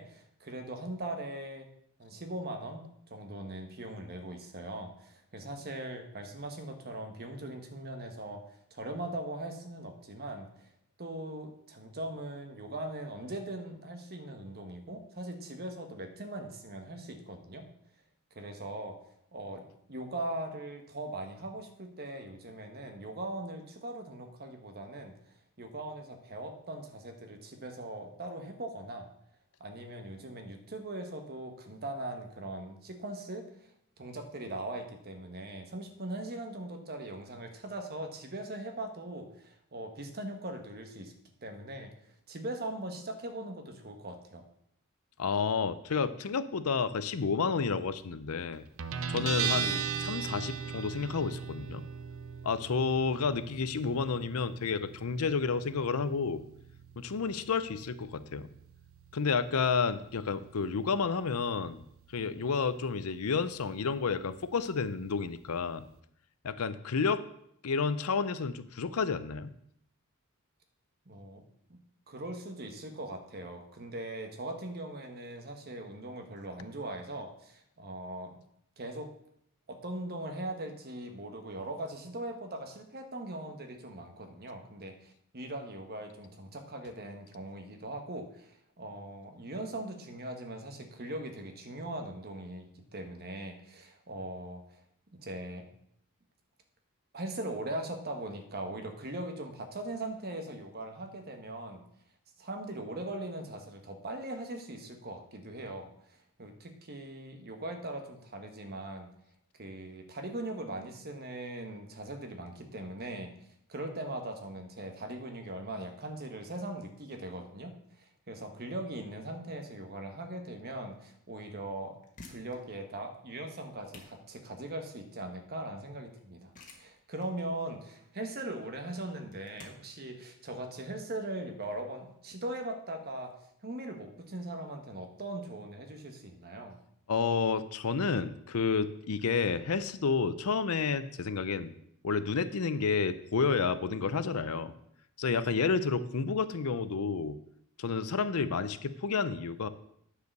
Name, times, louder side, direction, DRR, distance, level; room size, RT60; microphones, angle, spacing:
voice 1, 0.0-1.7 2.0-8.4 8.7-10.7 11.0-17.6 18.3-19.0 19.3-25.1 25.6-29.1 29.6-33.7 34.0-41.1 41.4-41.9 42.3-44.4 71.1-71.4 72.1-78.4 78.8-79.1 79.7-94.8 95.1-95.7 97.1-101.8 102.4-109.1 109.6-113.3 113.7-122.0 122.3-133.3 133.6-136.8, right 1 dB, 45° right, 5 dB, 1.3 m, -40 dB
voice 2, 45.2-48.7 49.1-51.8 52.4-56.4 57.0-58.5 59.1-61.8 62.1-65.8 66.4-67.2 67.6-69.5 137.1-141.7 142.0-144.7 145.2-147.4 147.8-149.7, left 5 dB, 75° left, 13 dB, 0.6 m, -30 dB
Guitar, 48.8-66.0, right 7 dB, 65° right, 0.6 m, -40 dB
sound 1, 122.0-132.6, left 3 dB, 35° left, 1.5 m, -57 dB
9.4 x 5.0 x 6.7 m, 0.70 s
head